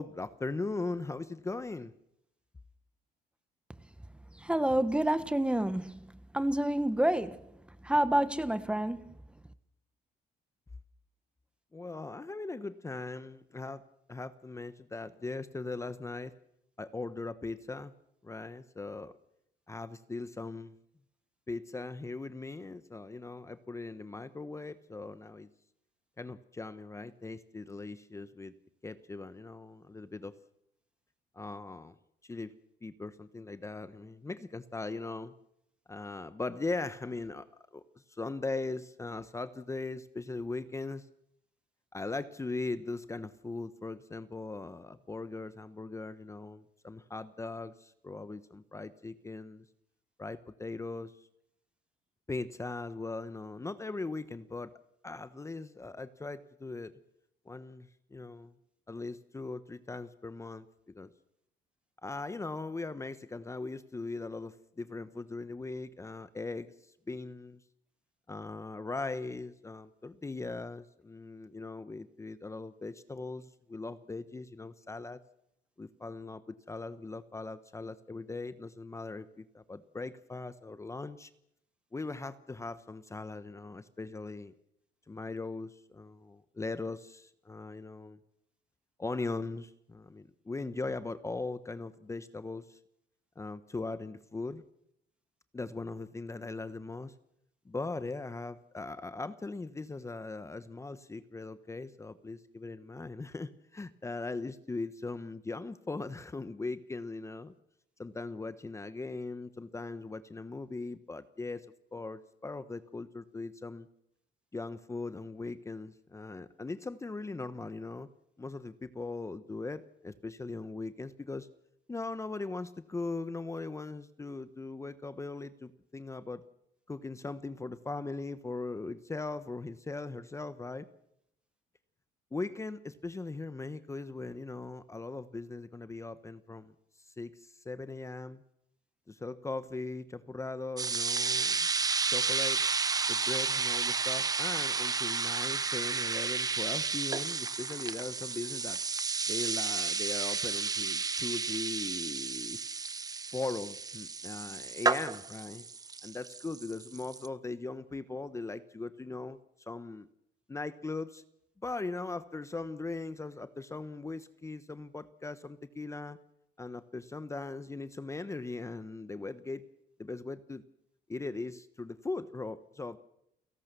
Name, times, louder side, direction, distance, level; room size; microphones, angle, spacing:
voice 1, 0.0-1.9 11.7-13.8 14.1-16.3 16.8-17.9 18.2-19.1 19.7-20.7 21.5-25.5 26.2-28.5 28.8-30.3 31.3-31.9 32.2-32.5 32.8-35.3 35.9-37.5 37.7-41.1 41.9-49.6 50.2-51.3 52.3-54.7 55.0-56.9 57.4-58.5 58.9-61.1 62.0-67.6 68.3-75.2 75.8-81.3 81.9-84.5 85.1-88.2 89.0-92.8 93.4-94.6 95.5-97.1 97.6-107.5 108.0-111.7 111.9-113.9 114.5-118.1 118.4-121.5 121.9-126.4 126.9-130.9 132.3-138.4 139.1-141.7 142.1-142.7 143.1-148.8 149.3-152.6 153.3-155.7 156.0-159.4 159.7-160.1 160.5-161.2 161.6-166.2 166.6-169.6 170.0-170.6 171.1-173.0, left 3 dB, 15° left, 1.1 m, -39 dB
voice 2, 4.4-6.0 6.3-7.4 7.8-9.0, right 1 dB, 5° right, 1.3 m, -28 dB
sound 1, 140.8-157.3, right 4 dB, 20° right, 0.9 m, -32 dB
30.0 x 17.5 x 6.9 m
cardioid pair, 110°, 17 cm